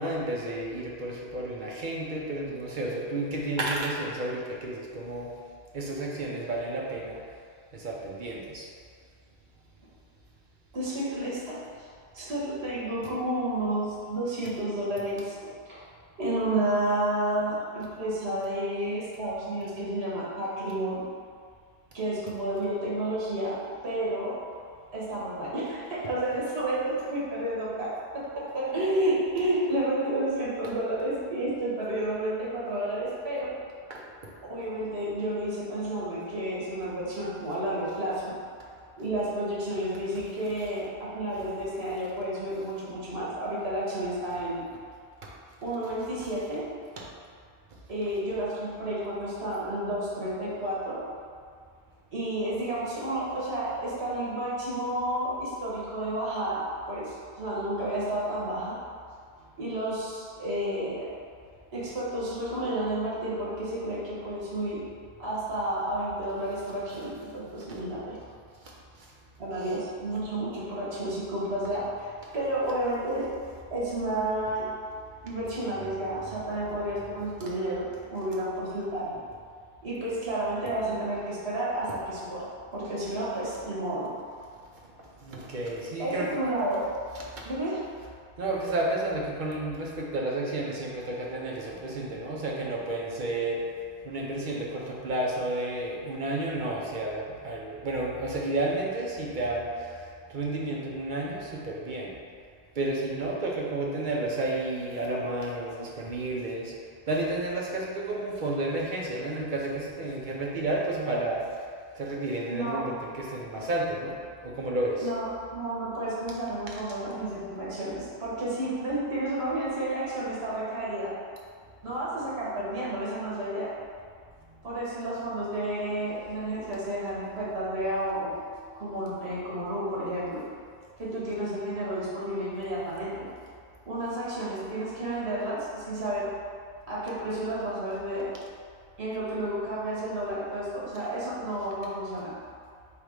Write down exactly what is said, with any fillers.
en vez de ir por, por una gente, pero no sé, o sea, ¿tú qué tienes que decir ahorita que dices cómo estas acciones valen la pena estar pendientes? Te soy honesta, solo tengo como unos doscientos dólares en una empresa de Estados Unidos que se llama Acrimon, que es como de biotecnología, pero está muy mal. O sea, en ese momento estoy perdiendo plata. Le metí doscientos dólares y estoy perdiendo veinticuatro dólares, pero obviamente yo lo hice pensando en que es una inversión como a largo plazo. Y las proyecciones dicen que a finales de este año puede subir mucho, mucho más. Ahorita la acción está en uno veintisiete. Eh, yo las compré cuando estaban en dos treinta y cuatro. Y es, digamos, uno, o sea, está en el máximo histórico de bajada, pues, o sea, nunca había estado tan baja. Y los eh, expertos recomiendan invertir porque se cree que puede subir hasta a veinte dólares por acción. Pues, ganarías mucho, mucho por acción si compras ya. Pero obviamente es una inversión arriesgada, o sea, también podrías poner tu dinero por una porcentaje. Y pues claramente vas a tener que esperar hasta que suba, porque si no, pues ni modo. Ok, sí, creo que... No, porque estaba pensando que con respecto a las acciones siempre toca tener eso presente, ¿no? O sea, que no pueden ser una inversión de corto plazo de un año, no, o sea, al, bueno, o sea, idealmente si te da rendimiento en un año, súper bien, pero si no, toca como tenerlos ahí a la mano, disponibles. También tener las casas como un fondo de emergencia, ¿no? En el caso de que se tengan que retirar, pues ojalá se retiren en el no. momento en que estén más altos, ¿no? ¿O cómo lo ves? No, no, no puedes pensar en un fondo de emergencia en acciones, porque si tienes una emergencia y la acción está recaída, no vas a sacar perdiendo, esa no es la idea. Por eso los fondos de emergencia se dan cuentas de ahorro, como eh, como R U, por ejemplo, que tú tienes el dinero disponible inmediatamente. Unas acciones tienes que venderlas sin saber a qué precio las vas a vender y en lo que luego cambias el dólar, todo esto, o sea, eso no, no funciona.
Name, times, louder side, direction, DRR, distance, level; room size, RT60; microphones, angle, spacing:
voice 1, 0.0-5.3 5.7-7.2 7.7-8.7 33.9-34.0 40.4-40.5 47.0-47.1 69.6-69.7 85.2-86.3 87.1-87.3 88.4-93.6 94.0-99.9 100.3-102.1 102.8-106.7 107.1-111.4 112.0-114.2 114.4-115.1 128.8-128.9, right 2 dB, 55° right, -3 dB, 0.8 m, -31 dB
voice 2, 10.7-11.9 12.1-15.9 16.2-21.0 21.9-23.6 23.8-24.4 24.9-33.5 34.5-38.3 39.0-44.7 45.6-46.7 47.9-51.0 52.1-58.8 59.6-61.1 61.7-64.8 65.2-68.2 69.4-72.1 72.3-73.3 73.7-74.7 75.2-79.2 79.8-82.4 82.7-84.1 86.0-86.9 87.4-87.8 112.5-112.8 115.0-121.1 121.8-123.7 124.6-128.3 128.7-130.4 131.0-133.3 133.8-136.3 136.9-138.3 139.0-142.3, right 1 dB, 75° right, -7 dB, 1.4 m, -31 dB
3.3 x 3.1 x 4.8 m, 2.1 s
omnidirectional pair, 1.1 m